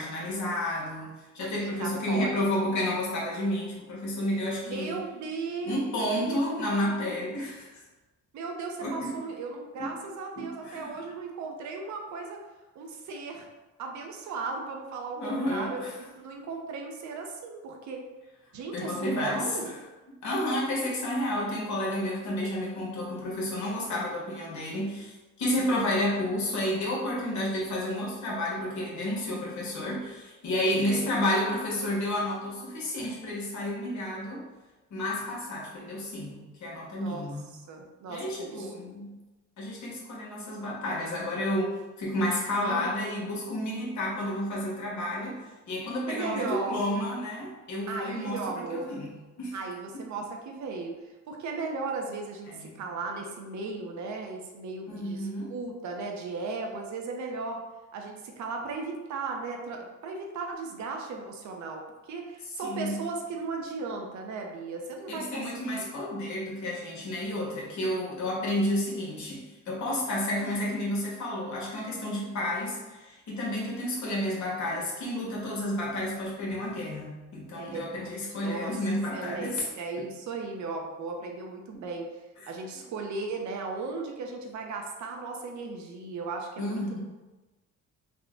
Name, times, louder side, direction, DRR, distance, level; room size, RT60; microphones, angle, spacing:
voice 1, 0.0-5.0 5.6-7.8 8.8-9.2 9.8-9.9 10.4-10.9 15.1-15.9 18.7-19.6 20.2-34.4 34.9-37.4 38.1-39.1 39.6-49.1 49.4-49.5 52.5-52.7 54.9-55.5 62.6-63.0 65.1-79.6 80.0-80.1 81.7-81.8 86.6-87.0, left 1 dB, 70° left, -4 dB, 1.3 m, -31 dB
voice 2, 1.4-2.5 4.6-7.1 8.3-12.4 12.7-13.5 13.8-18.0 18.5-19.7 30.6-31.3 36.9-39.1 42.6-42.9 46.1-46.8 47.9-48.9 49.5-51.0 51.3-57.6 57.9-65.9 77.6-78.1 78.4-82.1 82.5-87.0, right 4 dB, 70° right, 2 dB, 0.7 m, -36 dB
3.6 x 2.2 x 3.6 m, 1.1 s
cardioid pair, 90°, 30 cm